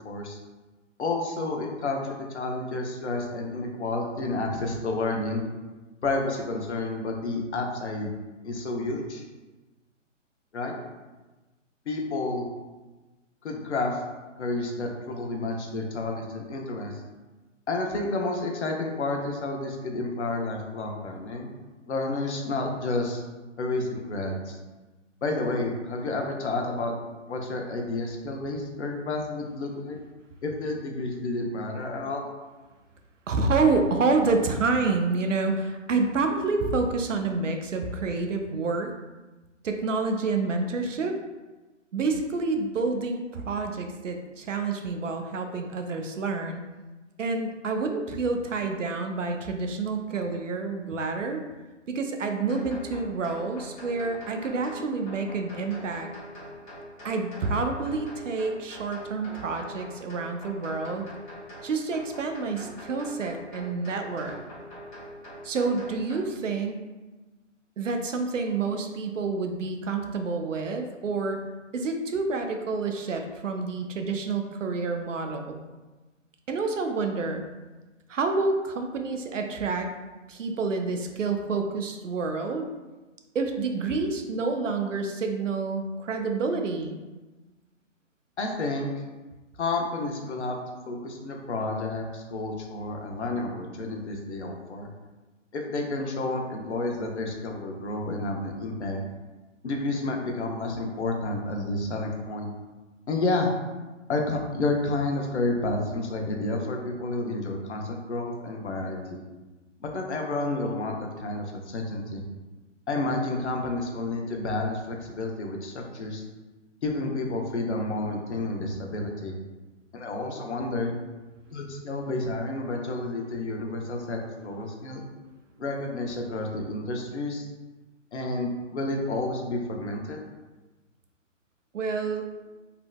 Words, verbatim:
course. Also, it comes with the challenges, stress, and inequality in access to learning, privacy concern, but the upside is so huge, right? People could craft careers that truly match their talents and interests. And I think the most exciting part is how this could empower lifelong learning. Learners, not just erasing grades. By the way, have you ever thought about what your ideal skill-based career path would look like if the degrees didn't matter at all? Oh, all the time, you know. I'd probably focus on a mix of creative work, technology, and mentorship. Basically, building projects that challenge me while helping others learn. And I wouldn't feel tied down by a traditional career ladder because I'd move into roles where I could actually make an impact. I'd probably take short term projects around the world just to expand my skill set and network. So, do you think that's something most people would be comfortable with, or is it too radical a shift from the traditional career model? And also wonder, how will companies attract people in this skill focused world if degrees no longer signal credibility? I think companies will have to focus on the projects, culture, and learning opportunities they offer. If they can show employees that their skill will grow and have an impact, degrees might become less important as the selling point. And yeah, our, ki- your kind of career path seems like ideal for people who enjoy constant growth and variety. But not everyone will want that kind of uncertainty. I imagine companies will need to balance flexibility with structures, giving people freedom while maintaining their stability. And I also wonder, could skill-based hiring eventually lead to a universal set of global skill recognized across the industries? And will it always be fragmented? Well,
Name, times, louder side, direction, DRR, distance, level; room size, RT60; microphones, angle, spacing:
voice 1, 0.0-0.4 1.0-5.4 6.0-8.2 8.4-9.2 10.5-10.8 11.9-12.5 13.4-14.0 14.4-17.0 17.7-21.5 21.9-23.2 23.6-24.6 25.2-26.9 27.3-30.0 30.4-32.2 88.4-88.9 89.6-90.6 90.9-94.9 95.5-99.0 99.6-102.5 103.1-103.5 104.1-109.2 109.8-112.2 112.9-116.2 116.8-119.3 119.9-120.9 121.5-125.0 125.6-127.5 128.1-130.2, left 2 dB, 65° left, 2 dB, 0.7 m, -30 dB
voice 2, 33.3-38.9 39.6-41.1 41.9-46.6 47.2-51.4 51.9-56.1 57.0-61.1 61.6-64.4 65.4-66.8 67.8-71.4 71.7-75.6 76.5-77.4 78.1-79.9 80.3-82.6 83.3-87.0 131.7-132.3, right 4 dB, 75° right, 5 dB, 0.5 m, -28 dB
sound 1, 52.5-66.2, equal, 25° left, 1.2 m, -44 dB
3.2 x 2.8 x 2.2 m, 1.2 s
figure-of-eight pair, 140°, 38 cm